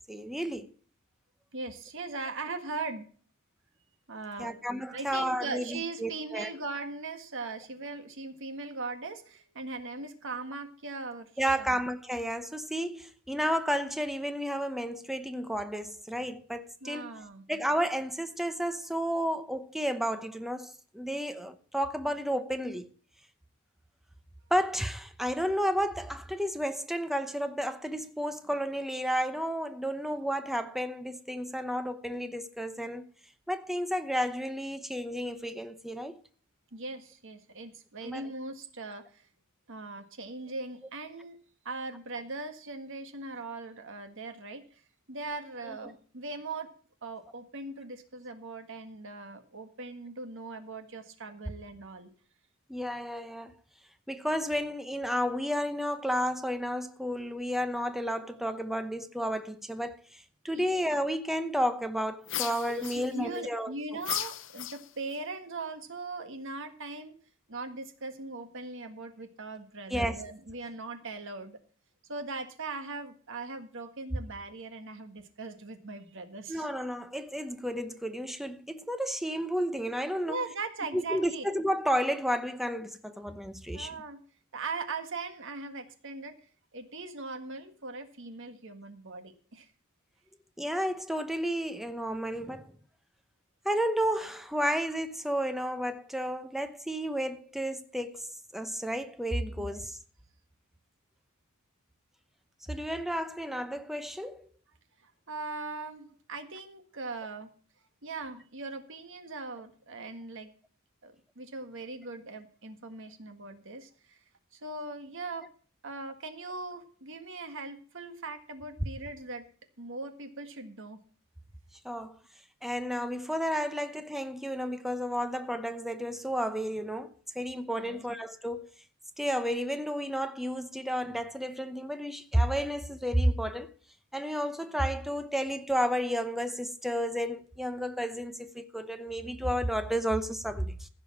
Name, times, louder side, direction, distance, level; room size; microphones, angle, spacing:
voice 1, 0.1-0.7 4.4-6.5 11.4-17.1 17.5-22.9 24.5-33.1 33.5-36.2 38.0-38.2 45.7-45.8 52.7-53.5 54.1-63.7 69.9-70.2 76.5-80.4 80.9-83.9 90.6-92.8 93.6-100.0 102.7-104.5 121.8-122.2 122.6-128.7 129.2-133.7 134.1-140.9, equal, ahead, 0.8 m, -32 dB
voice 2, 1.5-3.1 4.1-4.6 4.9-11.8 16.8-17.4 36.7-39.2 39.7-41.4 41.6-44.8 45.1-46.7 47.0-52.1 60.5-60.7 62.7-67.2 67.5-71.6 72.1-76.7 80.2-81.5 83.7-84.2 84.5-86.4 86.7-89.7 99.6-100.0 105.0-107.5 108.0-110.5 111.0-114.2 114.5-115.5 115.8-119.4 119.8-121.0 121.9-122.0 127.8-128.0, right 3 dB, 60° right, 1.7 m, -40 dB
sound 1, 62.3-63.4 64.0-65.2, left 12 dB, 60° left, 0.7 m, -36 dB
15.5 x 5.5 x 7.2 m
head